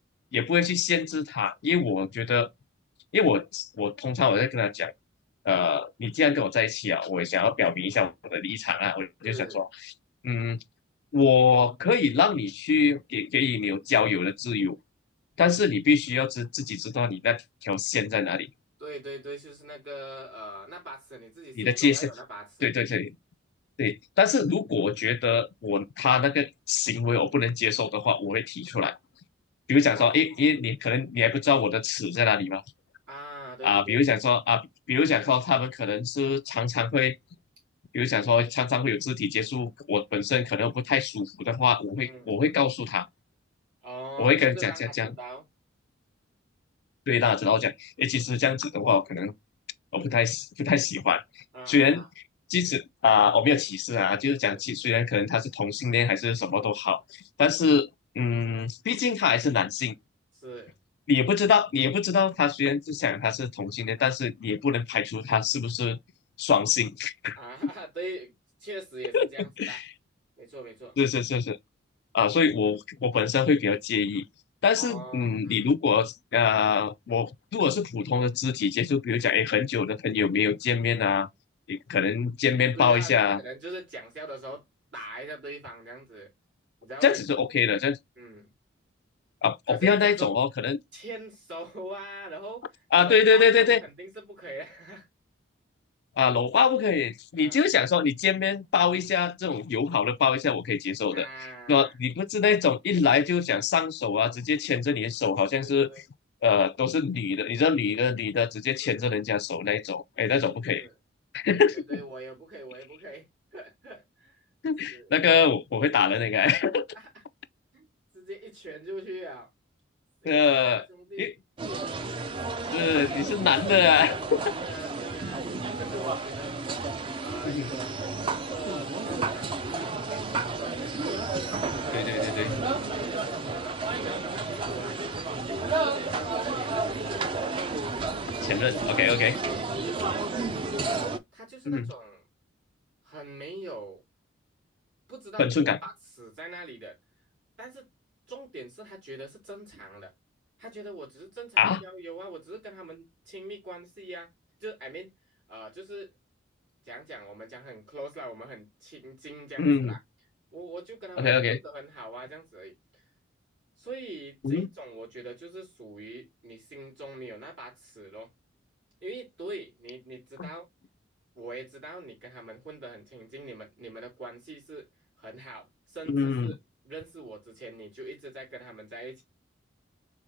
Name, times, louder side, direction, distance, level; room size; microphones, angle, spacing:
voice 1, 0.3-2.5 3.1-4.9 5.5-9.7 10.2-10.6 11.1-14.8 15.4-18.5 21.6-22.1 22.6-23.1 23.8-29.0 29.7-32.6 33.6-37.2 37.9-43.1 44.2-45.1 47.1-49.3 49.9-51.2 51.7-52.0 52.5-57.0 57.4-57.9 58.2-59.9 61.1-66.0 66.4-67.4 69.1-69.3 69.6-69.8 71.0-71.6 72.1-74.2 74.6-81.3 81.7-83.4 87.0-88.0 89.4-90.8 92.9-93.8 96.2-101.3 101.7-105.9 106.4-110.9 111.3-112.0 114.6-116.9 120.2-120.9 121.2-121.3 122.7-124.5 127.4-127.7 131.9-132.6 138.4-139.4 141.7-141.9 145.4-145.8 151.6-151.8 159.6-159.9 161.2-161.6 164.4-164.7 170.4-170.5 176.1-176.5, left 6 dB, 55° left, 0.3 m, -24 dB
voice 2, 9.2-9.6 18.8-22.7 29.9-30.5 33.1-34.0 42.0-42.3 43.8-45.4 51.5-52.1 54.5-54.6 56.5-56.7 60.3-60.7 67.3-69.8 70.4-70.9 74.7-75.7 82.7-84.6 84.9-86.3 86.8-87.2 88.2-88.5 89.7-90.3 90.9-95.1 97.4-97.6 101.1-101.9 105.6-106.0 108.8-109.0 110.5-110.9 111.7-114.4 114.9-115.1 116.9-117.2 117.7-117.9 118.1-119.5 120.2-121.3 124.5-126.6 127.2-135.0 135.5-137.2 138.3-138.6 139.4-140.5 140.9-142.2 143.0-144.0 145.1-145.9 146.2-146.9 147.6-147.9 148.3-150.1 150.6-154.3 154.6-155.1 155.5-156.1 156.8-160.0 160.5-163.0 163.8-168.3 169.0-170.7 171.3-174.9 175.2-176.6 176.8-179.2, right 2 dB, 75° right, 3.2 m, -42 dB
sound 1, 121.6-141.2, right 3 dB, 25° right, 0.3 m, -31 dB
4.8 x 3.7 x 2.6 m
head